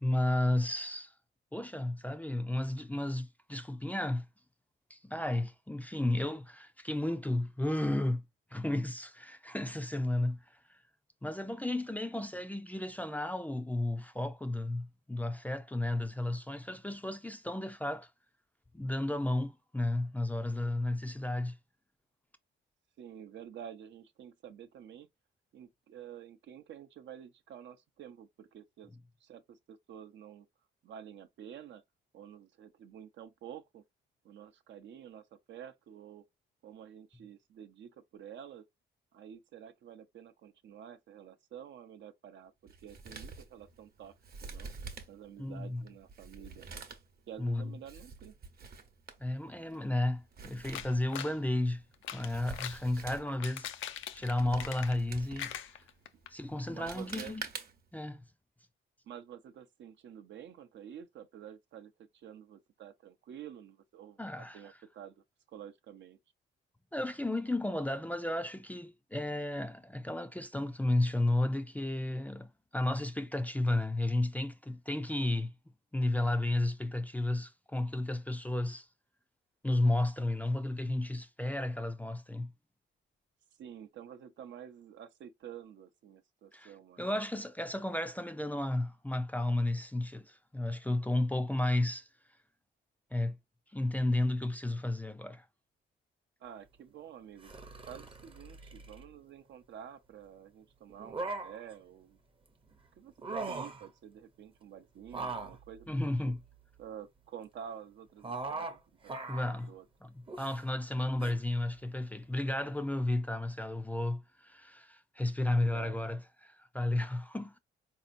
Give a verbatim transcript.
Mas, poxa, sabe, umas de umas desculpinha, ai, enfim, eu fiquei muito com isso essa semana. Mas é bom que a gente também consegue direcionar o o foco do do afeto, né, das relações para as pessoas que estão de fato dando a mão, né, nas horas da necessidade. Sim, verdade. A gente tem que saber também em, eh, em quem que a gente vai dedicar o nosso tempo, porque se as certas pessoas não valem a pena ou nos retribuem tão pouco o nosso carinho, o nosso afeto ou como a gente se dedica por elas, aí será que vale a pena continuar essa relação ou é melhor parar? Porque tem muita relação tóxica, não? Nas amizades e Uhum, na família, que às vezes é muito. melhor não ter. É é, né, é fazer o band-aid, é arrancar de uma vez, tirar o mal pela raiz e se Mas concentrar no que você é. Mas você está se sentindo bem quanto a isso? Apesar de estar lhe chateando, você está tranquilo? Não- você- ou tem Ah, afetado psicologicamente? eu fiquei muito incomodado, mas eu acho que é aquela questão que tu mencionou de que a nossa expectativa, né, e a gente tem que tem que nivelar bem as expectativas com aquilo que as pessoas nos mostram e não com aquilo que a gente espera que elas mostrem. Sim, então você está mais aceitando assim a situação, Eu mais. acho que essa, essa conversa está me dando uma, uma calma nesse sentido. Eu acho que eu estou um pouco mais entendendo o que eu preciso fazer agora. Ah, que bom, amigo. Faz o seguinte, vamos nos encontrar para a gente tomar um café ou o que você preferir. Pode ser de repente um barzinho, alguma coisa para a gente ah, contar as outras histórias da vida um Vamos. do outro. Ah, um final de semana no barzinho, eu acho que é perfeito. Obrigado por me ouvir, tá, Marcelo? Eu vou respirar melhor agora. Valeu.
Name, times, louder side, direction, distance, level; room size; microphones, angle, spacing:
voice 1, 0.0-1.1 1.5-4.2 4.9-8.2 8.5-10.4 10.7-10.8 11.2-18.1 18.7-21.6 45.4-45.8 47.4-47.7 49.2-51.8 52.1-53.7 54.1-55.5 56.3-57.5 57.9-58.2 64.2-64.6 66.9-75.5 75.9-78.9 79.6-82.5 86.5-86.7 87.0-92.1 93.1-93.4 93.7-95.5 105.9-106.4 109.3-109.7 110.4-117.6, left 1 dB, 10° left, 0.4 m, -33 dB
voice 2, 23.0-25.1 25.5-28.9 29.2-30.5 30.8-31.8 32.1-33.8 34.2-36.2 36.6-38.6 39.1-44.1 44.4-44.7 45.1-46.7 47.3-48.3 56.7-57.3 59.0-66.2 83.6-87.2 96.4-97.5 97.9-102.2 103.0-106.3 106.8-109.9 115.5-116.1, right 9 dB, 65° right, 0.6 m, -50 dB
Male speech man speaking, 42.7-58.0, right 5 dB, 50° right, 0.9 m, -48 dB
sound 1, 50.7-51.4 51.9-52.8 53.3-55.1 55.4-56.3 56.7-56.8 57.1-57.2, left 10 dB, 75° left, 0.5 m, -42 dB
sound 2, 97.4-99.1 100.9-101.7 103.1-103.9 105.1-106.9 108.2-108.8 109.1-109.6 110.3-110.6 111.2-111.3, right 3 dB, 25° right, 0.7 m, -40 dB
4.2 x 2.7 x 2.5 m
cardioid pair, 90°, 20 cm